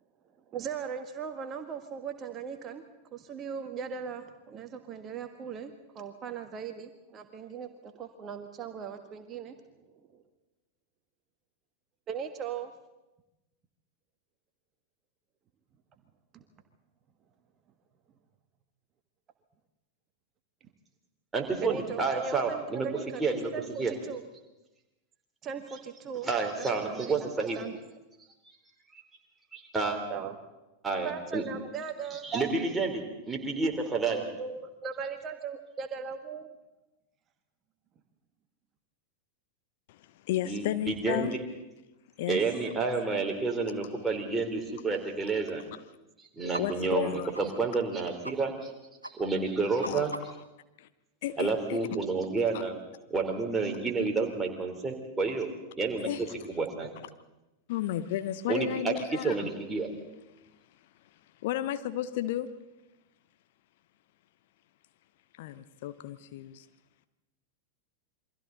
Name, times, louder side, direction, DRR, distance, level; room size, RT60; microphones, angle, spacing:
voice 1, 0.5-2.8 3.1-9.6 12.1-12.7 16.3-16.4 21.6-24.2 25.4-26.3 26.8-27.7 30.1-30.4 31.0-32.3 34.1-36.5 42.6-42.7, right 6 dB, 30° right, 7 dB, 1.6 m, -38 dB
voice 2, 21.3-22.9 23.2-23.5 23.8-23.9 26.2-27.6 29.5-30.0 30.8-31.4 32.2-34.2 40.4-41.4 42.3-45.6 46.4-47.1 47.4-48.7 49.0-50.1 51.4-52.8 53.1-55.5 55.8-56.1 56.5-56.9 58.5-58.9 59.2-59.9, right 4 dB, 15° right, 2 dB, 3.6 m, -30 dB
voice 3, 39.9-41.4 42.2-42.4 46.6-47.3 49.9-50.0 50.8-50.9 51.2-51.8 52.5-52.6 56.0-56.3 57.7-59.5 61.4-62.5 65.4-66.6, left 12 dB, 50° left, 11 dB, 0.9 m, -33 dB
sound 1, 46.5-46.6 46.9-47.0 47.3-47.5 47.8-47.9 48.2-48.4 48.6-48.7 49.0-49.1 49.4-50.5, equal, 85° right, 1.5 m, -40 dB
28.0 x 24.0 x 4.0 m, 1.0 s
figure-of-eight pair, 90°, 0 cm